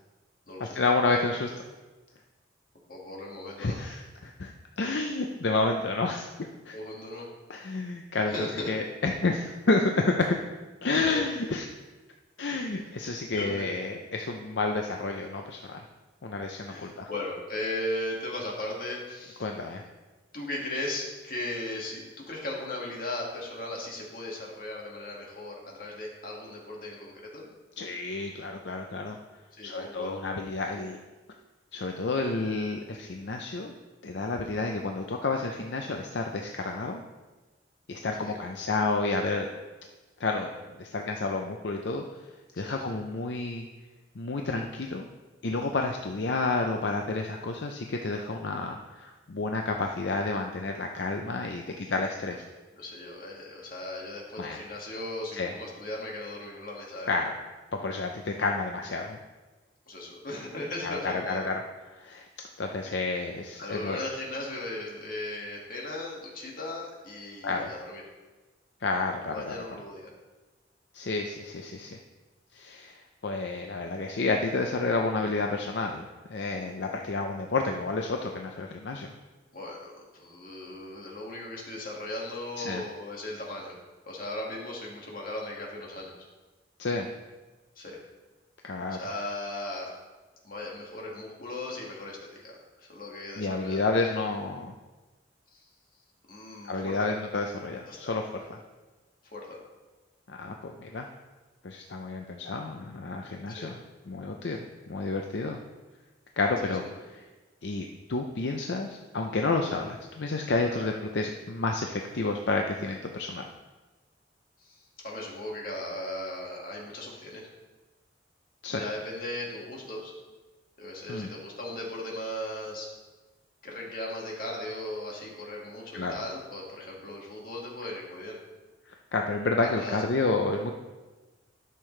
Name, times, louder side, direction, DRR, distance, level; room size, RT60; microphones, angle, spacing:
voice 1, 0.6-1.7 3.6-4.5 4.8-6.7 7.5-10.4 10.8-11.7 12.4-15.8 16.2-17.1 19.4-19.8 27.8-29.2 29.6-31.0 31.7-33.7 34.0-37.0 37.9-39.5 40.2-40.5 40.8-42.0 42.5-43.7 44.2-45.1 45.4-52.4 54.4-54.6 55.3-55.5 57.1-57.3 57.7-59.2 60.8-61.6 61.9-62.3 62.6-64.0 67.4-67.7 68.8-69.5 70.9-72.0 72.5-79.1 82.6-82.8 86.8-87.1 88.6-89.0 93.4-94.7 96.6-98.6 100.3-101.1 101.6-103.8 104.1-104.6 104.9-105.6 106.4-106.8 107.1-107.2 107.6-113.4 118.6-118.9 121.1-121.3 125.9-126.1 129.1-130.7, left 3 dB, 70° left, 3 dB, 0.6 m, -30 dB
voice 2, 2.9-3.8 6.7-7.3 8.3-8.7 10.9-11.2 12.5-12.9 13.3-13.6 16.6-19.5 20.3-27.4 29.5-30.1 38.2-38.4 42.6-42.9 51.7-51.8 52.8-57.1 59.9-61.5 62.8-63.0 63.6-68.0 69.3-70.1 79.5-83.8 84.1-86.1 87.8-88.0 88.9-90.0 90.4-93.8 95.5-95.7 96.3-97.1 97.8-98.1 99.3-99.6 103.5-103.7 106.6-106.9 110.7-110.9 114.6-117.5 118.7-120.1 120.8-122.9 123.6-128.4 129.6-130.0, left 1 dB, 50° left, -2 dB, 2.0 m, -37 dB
12.0 x 6.7 x 3.3 m, 1.2 s
head